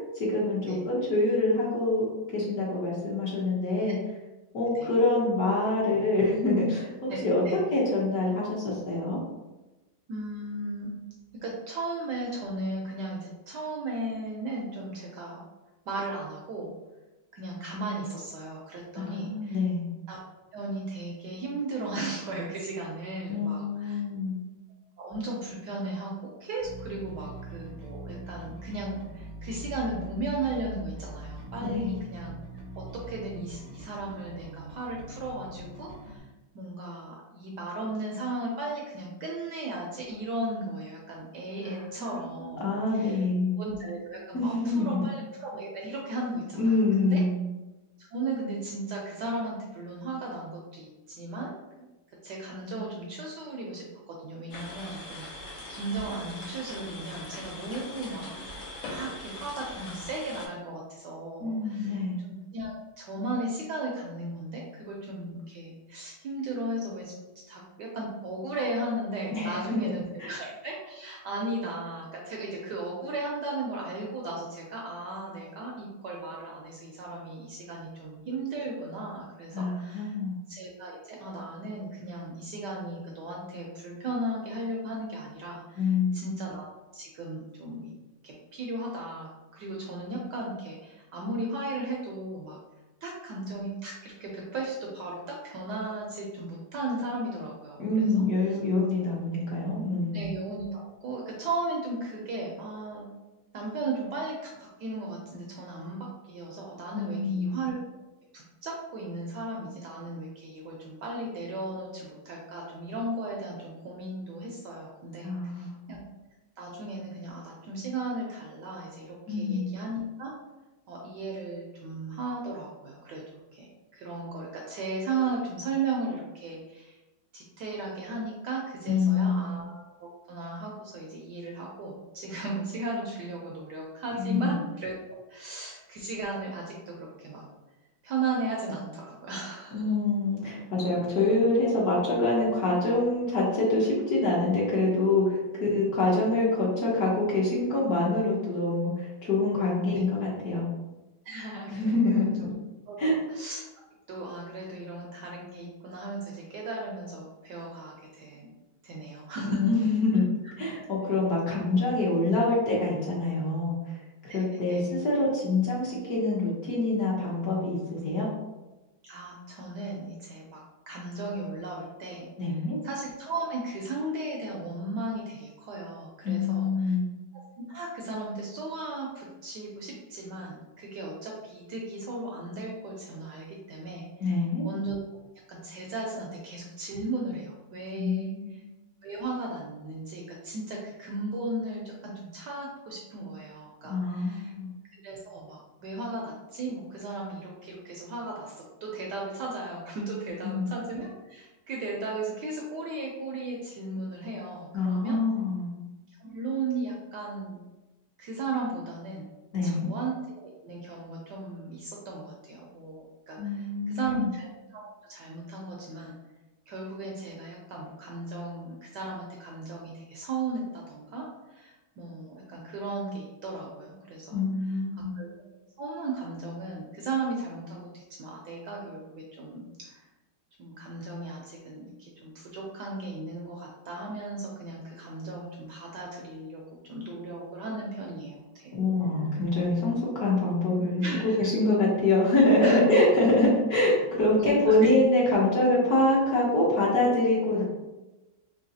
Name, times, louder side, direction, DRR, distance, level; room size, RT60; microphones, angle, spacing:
voice 1, 0.1-2.0 2.3-4.0 4.5-7.4 7.7-9.2 19.0-19.9 23.3-24.4 31.6-32.0 41.6-42.2 42.6-43.6 44.3-45.0 46.6-47.5 61.4-62.2 69.3-69.6 70.2-70.3 79.5-80.3 85.7-86.3 97.8-100.2 106.9-107.5 115.2-115.8 119.3-119.8 128.9-129.5 134.2-134.5 139.7-150.6 151.7-152.3 153.0-153.2 159.4-160.2 160.6-163.8 164.2-168.3 172.4-172.8 176.2-177.1 184.2-184.7 187.9-188.6 193.9-194.7 200.4-200.7 204.7-205.7 209.5-209.9 213.4-214.3 224.3-225.2 238.7-247.6, left 2 dB, 60° left, -6 dB, 1.1 m, -25 dB
voice 2, 7.1-7.6 10.1-10.9 11.4-15.4 15.9-16.7 17.3-19.6 20.1-20.2 20.5-24.0 25.0-36.3 36.5-43.2 43.6-47.2 48.0-58.6 58.9-67.1 67.5-80.1 80.5-86.7 86.9-87.9 88.2-92.6 93.0-98.2 100.1-103.0 103.5-107.8 108.3-116.0 116.6-120.3 120.9-127.0 127.3-134.9 135.3-137.5 138.0-139.8 141.2-141.3 146.1-146.2 149.9-150.0 151.2-152.5 152.9-153.7 154.1-158.5 158.8-159.6 160.7-161.3 164.3-164.9 169.0-172.3 172.8-176.9 177.6-185.0 185.5-188.6 189.0-194.5 195.0-205.2 206.2-207.6 208.2-209.3 209.6-216.2 216.7-224.4 225.2-225.3 225.8-230.0 230.6-238.7 241.0-241.5 242.6-242.8 244.3-244.8, right 2 dB, 70° right, -2 dB, 1.0 m, -36 dB
Bass guitar, 26.6-36.2, right 1 dB, 50° right, 0.5 m, -42 dB
sound 1, 54.5-60.5, left 2 dB, 75° left, 1.6 m, -41 dB
3.9 x 3.0 x 2.7 m, 1.1 s
omnidirectional pair, 2.2 m